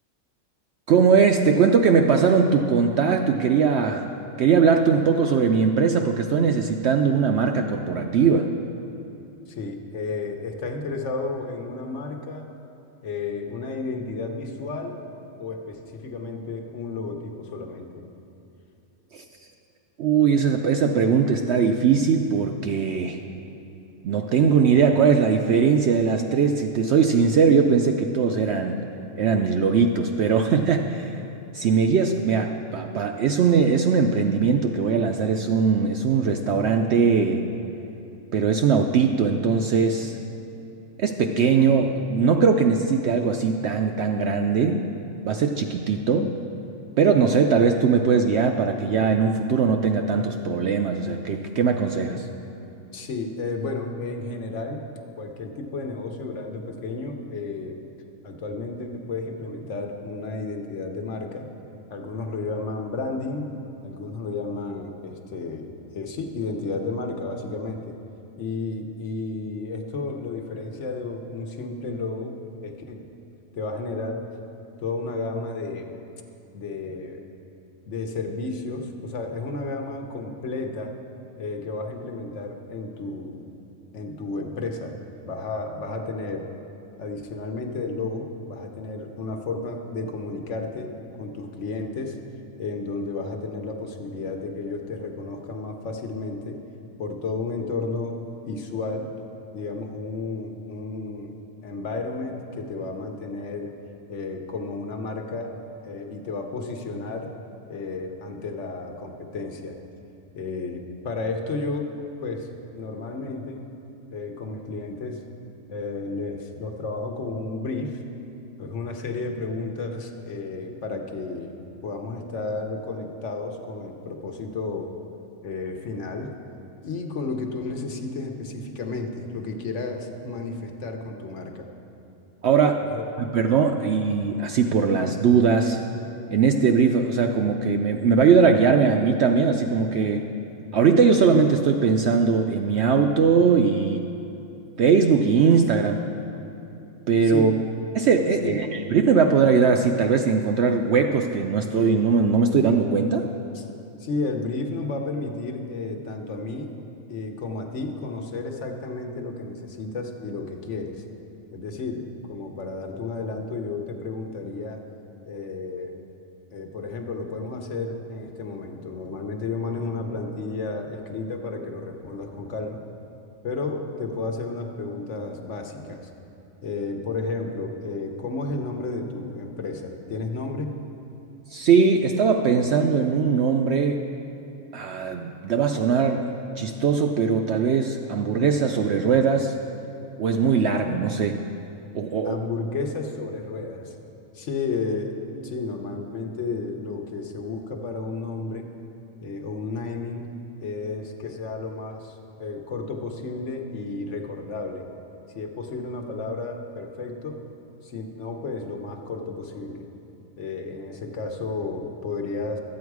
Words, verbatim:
¿Cómo es? Te cuento que me pasaron tu contacto y quería, quería hablarte un poco sobre mi empresa porque estoy necesitando una marca corporativa. Sí, eh, ¿estás interesado en una marca, eh, una identidad visual o específicamente un logotipo solamente? Uy, esa, esa pregunta está difícil porque no tengo ni idea cuál es la diferencia de las tres. Si te soy sincero, yo pensé que todos eran, eran mis loguitos, pero si me guías, mira, pa- pa- es un, es un emprendimiento que voy a lanzar, es un, es un restaurante, pero es un autito, entonces es pequeño, no creo que necesite algo así tan, tan grande, va a ser chiquitito, pero no sé, tal vez tú me puedes guiar para que ya en un futuro no tenga tantos problemas, o sea, ¿qué, qué me aconsejas? Sí, eh, bueno, en general, cualquier tipo de negocio, grande o pequeño, eh, actualmente tú puedes implementar una identidad de marca. Algunos lo llaman branding, algunos lo llaman, este, eh, sí, identidad de marca, básicamente. Y, y esto lo diferencia de un simple logo, es que te va a generar toda una gama de, de, de servicios, o sea, es una gama completa eh, que vas a implementar en tu, en tu empresa. Vas a, vas a tener, adicionalmente del logo, vas a tener una forma de comunicarte con tus clientes en donde vas a tener la posibilidad de que ellos te reconozcan más fácilmente por todo un entorno visual, digamos, un, un environment que te va a mantener eh, como una marca eh, y te va a posicionar eh, ante la competencia. Eh, para esto yo, pues normalmente eh, con mis clientes eh, les los trabajo con un brief, es una serie de preguntas eh, para que podamos estar conectados con el propósito eh, final y con lo que tú necesites específicamente, lo que quieras manifestar con tu marca. Ahora, perdón, y así por las dudas, en este brief, o sea, como que me, me va a ayudar a guiarme a mí también, así como que ahorita yo solamente estoy pensando en mi auto y Facebook y Instagram, pero Sí, ese, e- e- el sí. brief me va a poder ayudar así, tal vez a encontrar huecos que no estoy, no, me- no me estoy dando cuenta. Sí, el brief nos va a permitir eh, tanto a mí eh, como a ti conocer exactamente lo que necesitas y lo que quieres. Es decir, como para darte un adelanto, yo te preguntaría, eh, eh, por ejemplo, lo podemos hacer en este momento. Normalmente yo manejo una plantilla escrita para que lo respondas con calma, pero te puedo hacer unas preguntas básicas. Eh, por ejemplo, eh, ¿cómo es el nombre de tu empresa? ¿Tienes nombre? Sí, estaba pensando en un nombre, ah, va a sonar chistoso, pero tal vez hamburguesa sobre ruedas, o es muy largo, no sé. O, o- Hamburguesas sobre ruedas. Sí, eh, sí, normalmente lo que se busca para un nombre eh, o un naming es que sea lo más eh, corto posible y recordable. Si es posible una palabra, perfecto. Si no, pues lo más corto posible. Eh, en ese caso podrías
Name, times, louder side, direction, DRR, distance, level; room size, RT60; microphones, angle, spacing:
voice 1, 0.9-4.1 4.4-8.5 19.1-19.2 20.0-23.2 24.0-28.8 29.2-31.1 31.5-37.5 38.3-40.2 41.0-44.9 45.2-46.4 47.0-52.3 132.4-135.8 136.3-140.2 140.7-144.0 144.8-146.0 147.1-147.5 147.9-153.3 181.5-184.1 184.7-186.3 186.6-189.5 190.2-191.4 191.9-192.4, right 5 dB, 65° right, 4 dB, 0.7 m, -20 dB
voice 2, 9.5-12.5 13.0-15.0 15.4-18.0 52.9-54.9 55.2-57.8 58.2-61.5 61.9-63.6 63.8-67.9 68.4-72.4 72.6-73.1 73.5-74.2 74.8-75.9 76.5-77.2 77.9-81.0 81.4-83.4 83.9-85.0 85.2-86.5 87.0-90.9 91.2-92.2 92.6-96.6 97.0-98.2 98.4-99.1 99.5-101.3 101.6-103.7 104.1-105.6 105.8-107.3 107.7-109.8 110.3-111.9 112.2-112.5 112.7-113.7 114.1-115.2 115.7-118.0 118.6-121.5 121.8-124.9 125.4-126.3 126.8-131.7 132.6-133.1 147.2-147.5 148.4-148.7 153.5-153.6 154.0-156.8 157.1-161.0 161.5-164.8 165.3-166.0 166.5-172.8 173.4-176.1 176.6-180.8 192.2-194.0 194.3-198.7 199.2-200.3 200.6-204.9 205.3-207.4 207.8-209.9 210.4-212.6, left 3 dB, 60° left, 3 dB, 1.1 m, -32 dB
12.5 x 8.6 x 4.7 m, 2.8 s
omnidirectional pair, 1.5 m